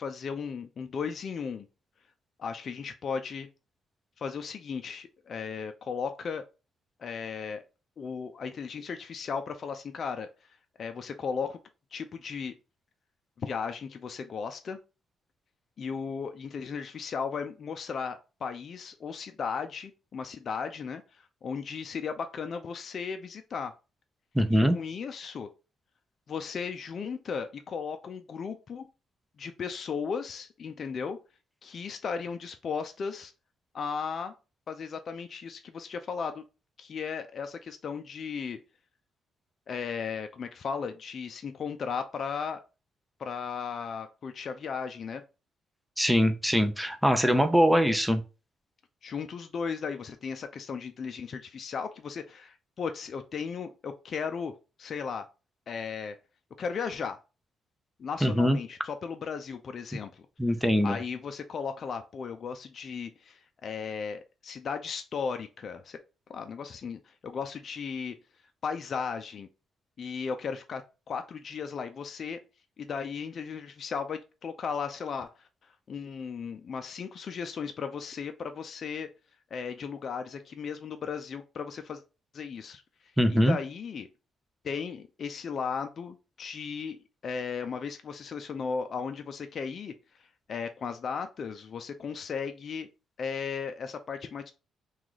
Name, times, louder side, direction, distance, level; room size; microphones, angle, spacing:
voice 1, 0.0-1.7 2.4-3.5 4.2-6.4 7.0-7.6 8.0-10.5 10.8-11.6 11.9-12.5 13.4-14.8 15.8-23.7 24.5-25.5 26.3-28.9 29.4-31.2 31.6-33.3 33.7-34.3 34.7-36.4 36.8-38.6 39.7-42.6 43.2-45.2 49.0-54.5 54.8-55.3 55.7-56.2 56.6-57.2 58.0-60.3 60.8-66.0 66.3-68.2 68.6-69.5 70.0-72.4 72.8-75.5 75.9-79.1 79.5-82.0 82.3-82.8 83.3-84.1 84.6-89.9 90.2-92.9 93.2-94.5, left 6 dB, 50° left, 0.4 m, -36 dB
voice 2, 24.3-24.8 46.0-48.2 58.2-58.6 60.4-61.0 83.2-83.6, equal, ahead, 0.5 m, -23 dB
3.0 x 2.4 x 3.8 m
cardioid pair, 90°, 0 cm